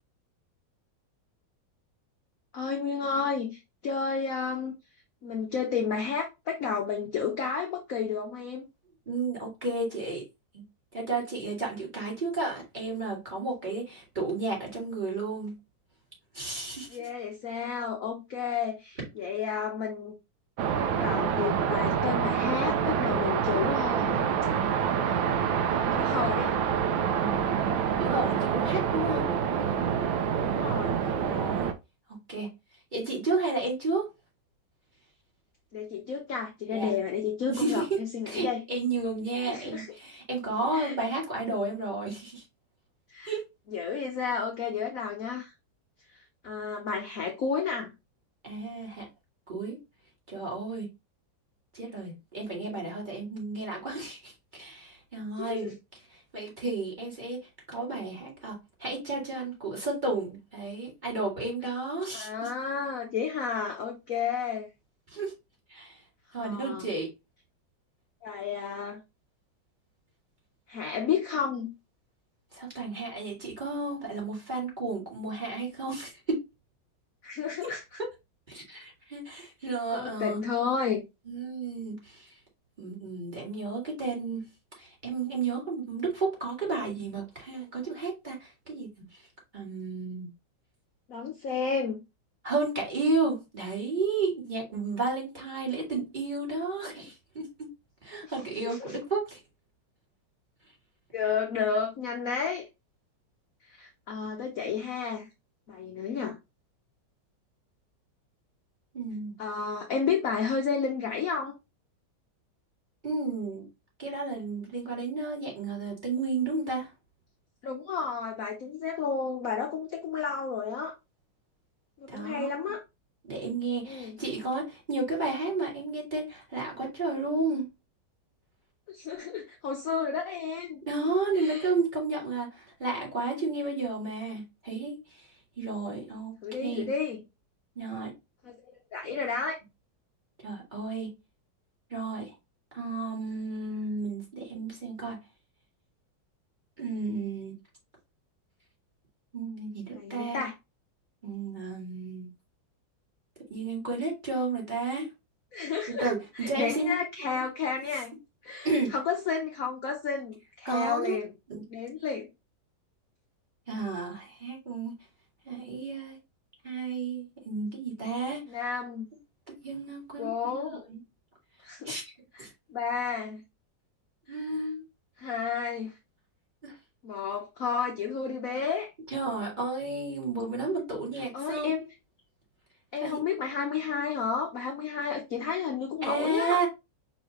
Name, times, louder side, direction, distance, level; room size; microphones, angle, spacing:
voice 1, 2.5-4.7 5.2-8.6 16.9-20.2 20.7-24.2 25.0-25.4 25.9-26.5 30.4-31.0 35.7-38.6 39.5-39.9 40.7-41.0 43.1-43.4 43.7-45.5 46.1-47.9 55.4-55.7 62.1-64.7 66.3-66.9 68.2-69.0 70.7-71.7 77.2-78.0 79.9-81.0 91.1-92.0 98.6-99.0 101.1-102.6 103.6-105.3 105.7-106.4 109.4-111.5 117.6-120.9 122.0-122.8 123.8-124.2 128.9-130.8 131.3-131.7 136.4-137.2 138.4-138.6 138.9-139.6 149.9-150.5 155.5-158.1 158.4-161.3 161.7-162.3 168.5-169.1 170.2-170.8 171.6-171.9 172.3-173.4 174.3-174.7 175.2-175.9 177.0-178.9 181.3-181.9 182.9-186.6, left 6 dB, 55° left, 1.0 m, -32 dB
voice 2, 9.1-10.2 10.5-10.6 10.9-15.5 16.3-17.0 27.2-27.7 28.0-29.3 30.9-31.7 32.3-32.5 32.9-34.1 36.7-36.9 37.5-37.9 38.3-42.4 43.3-43.4 48.4-49.1 49.5-49.8 50.3-50.9 51.7-55.7 56.3-57.4 57.7-62.5 65.1-65.3 65.7-66.0 66.3-67.1 72.5-76.4 78.5-80.4 81.3-82.3 82.8-84.5 84.8-89.2 89.5-90.3 92.4-97.7 98.0-99.4 108.9-109.3 113.0-113.7 114.0-116.9 122.1-122.7 123.2-127.7 130.9-135.3 135.6-136.3 136.6-136.9 137.8-138.1 139.1-139.2 140.4-141.1 141.9-142.3 142.7-145.2 146.8-147.5 149.3-150.5 151.2-152.3 153.5-155.1 155.9-157.0 157.2-157.4 158.6-158.9 160.6-161.2 161.5-161.6 163.7-164.9 165.5-166.2 166.6-168.4 169.5-171.0 171.8-172.1 172.4-172.5 174.3-174.8 176.6-176.7 179.1-181.7 183.0-183.2 186.0-186.7, right 3 dB, 25° right, 1.9 m, -32 dB
sound 1, 20.6-31.7, right 8 dB, 80° right, 1.4 m, -27 dB
5.5 x 3.2 x 3.1 m
omnidirectional pair, 2.1 m